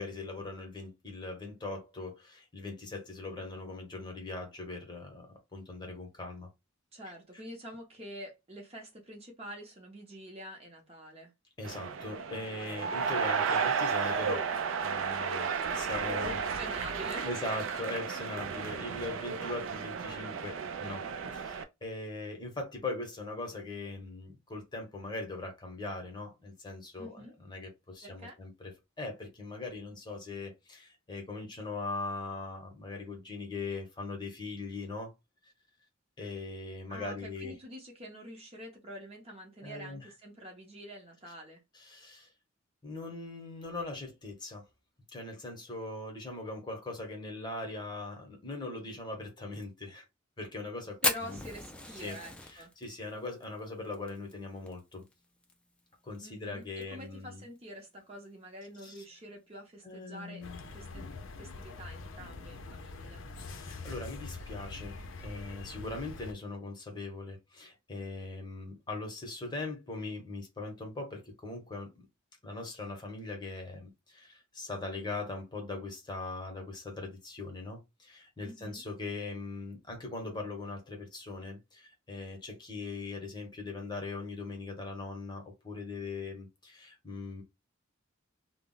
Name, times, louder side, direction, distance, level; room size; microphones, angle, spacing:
voice 1, 0.0-6.5 11.6-16.4 17.2-21.1 21.3-28.7 29.0-35.1 36.2-37.5 39.6-40.1 41.7-42.3 42.8-44.7 45.1-50.0 50.4-51.4 52.0-52.2 52.5-55.0 56.0-57.4 58.8-59.0 59.8-60.6 63.4-71.9 72.4-87.4, left 3 dB, 20° left, 0.8 m, -40 dB
voice 2, 6.9-11.3 16.2-17.3 27.0-27.4 28.0-28.4 36.9-41.6 51.0-52.7 56.2-60.5 60.7-63.2 78.4-78.8, equal, 30° right, 0.7 m, -46 dB
sound 1, 11.6-21.6, right 6 dB, 70° right, 0.4 m, -33 dB
Fire, 51.0-55.5 55.8-55.9 56.1-56.2 56.6-57.0 57.6-57.7 58.7-58.9, left 2 dB, 5° left, 0.4 m, -35 dB
sound 2, 60.4-66.3, left 3 dB, 65° left, 0.5 m, -44 dB
2.2 x 2.0 x 3.7 m
head